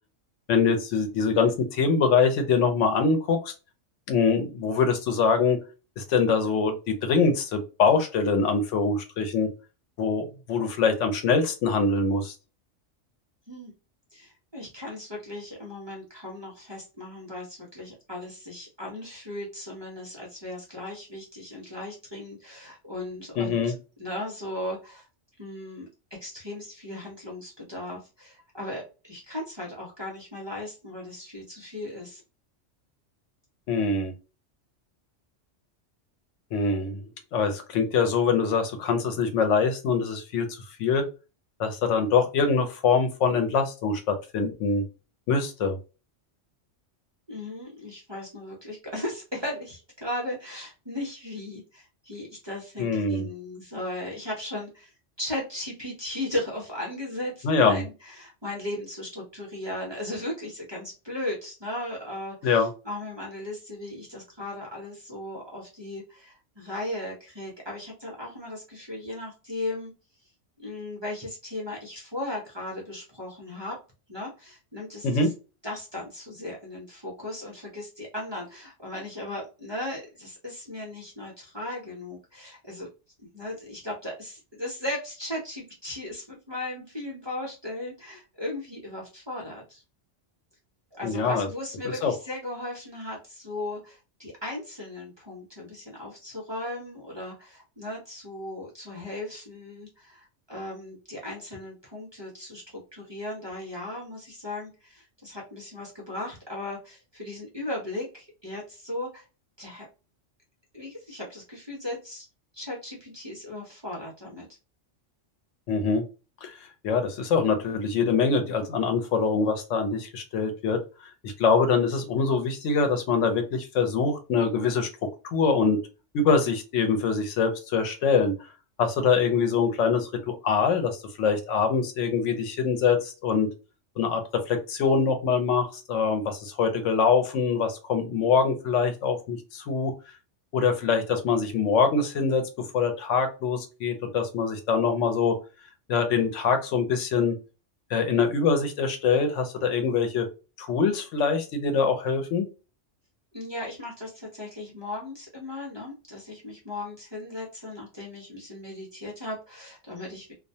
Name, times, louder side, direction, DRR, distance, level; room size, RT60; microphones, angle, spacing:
voice 1, 0.5-3.5 4.1-5.6 6.0-9.5 10.0-12.3 23.4-23.7 33.7-34.1 36.5-37.0 37.3-41.0 41.6-44.8 45.3-45.8 52.8-53.2 57.4-57.8 62.4-62.7 75.0-75.3 91.0-91.5 92.0-92.1 115.7-116.1 116.4-116.5 116.8-120.8 121.2-124.9 125.3-125.8 126.1-128.3 128.8-133.5 134.0-139.9 140.5-145.4 145.9-147.4 147.9-150.3 150.6-152.5, left 5 dB, 80° left, 6 dB, 1.0 m, -24 dB
voice 2, 14.1-23.7 24.0-25.1 25.4-25.9 26.2-32.2 47.3-69.9 70.6-73.8 74.1-75.3 75.6-82.9 83.3-89.8 90.9-109.3 109.6-109.9 110.7-112.3 112.5-114.5 153.3-160.3, left 1 dB, 30° right, -2 dB, 0.6 m, -37 dB
2.3 x 2.1 x 2.6 m, 0.31 s
omnidirectional pair, 1.2 m